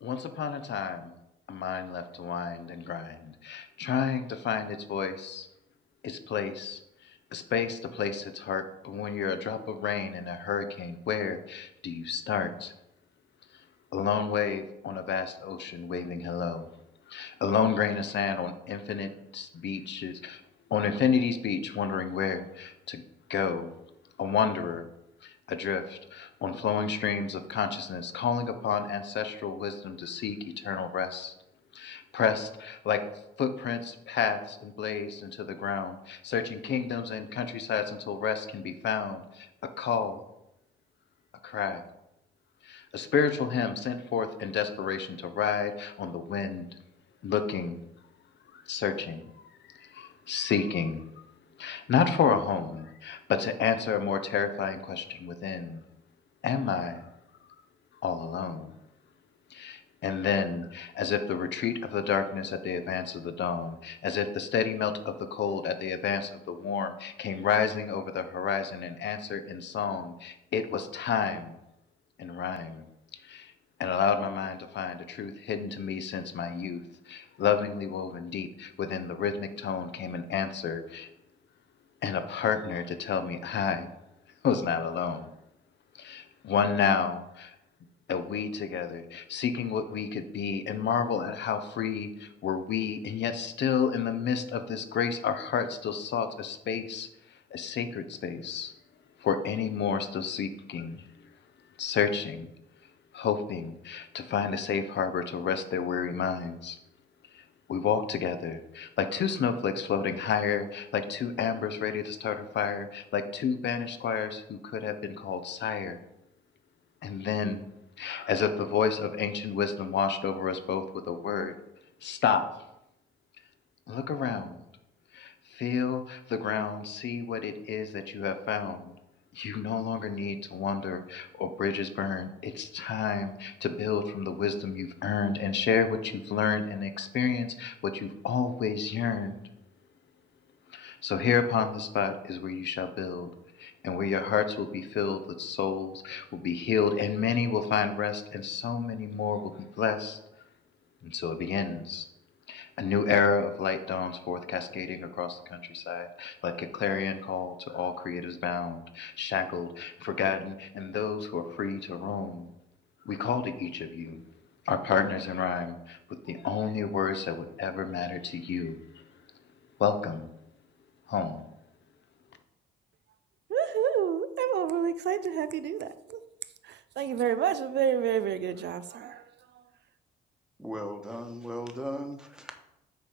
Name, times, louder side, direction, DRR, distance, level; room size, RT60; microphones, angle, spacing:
voice 1, 0.0-1.1 1.5-5.5 6.0-6.8 7.3-12.7 13.9-16.7 17.1-20.4 20.7-23.0 23.3-23.7 24.2-24.8 25.2-31.3 31.7-33.0 33.4-40.2 41.4-41.8 42.6-46.7 47.2-47.8 48.5-49.2 49.7-51.0 51.6-55.8 56.4-57.1 58.0-58.7 59.5-71.5 72.2-72.8 73.2-73.5 73.8-81.1 82.0-83.9 84.4-85.3 86.0-87.5 88.1-97.1 97.5-98.7 99.2-101.1 101.8-102.5 103.1-106.8 107.3-107.4 107.7-116.0 117.0-117.6 118.0-121.5 122.0-122.4 123.9-124.6 125.1-128.9 129.3-139.4 140.7-143.3 143.6-150.2 151.0-152.1 152.5-162.5 163.1-164.2 164.7-168.8 169.8-170.3 171.1-171.5, left 7 dB, 65° left, 10 dB, 0.8 m, -30 dB
voice 2, 173.5-176.2 176.6-179.6, right 9 dB, 60° right, 14 dB, 0.6 m, -29 dB
voice 3, 180.6-182.6, equal, 5° right, 5 dB, 1.3 m, -37 dB
6.6 x 4.1 x 6.4 m, 0.84 s
supercardioid pair, 55°, 20 cm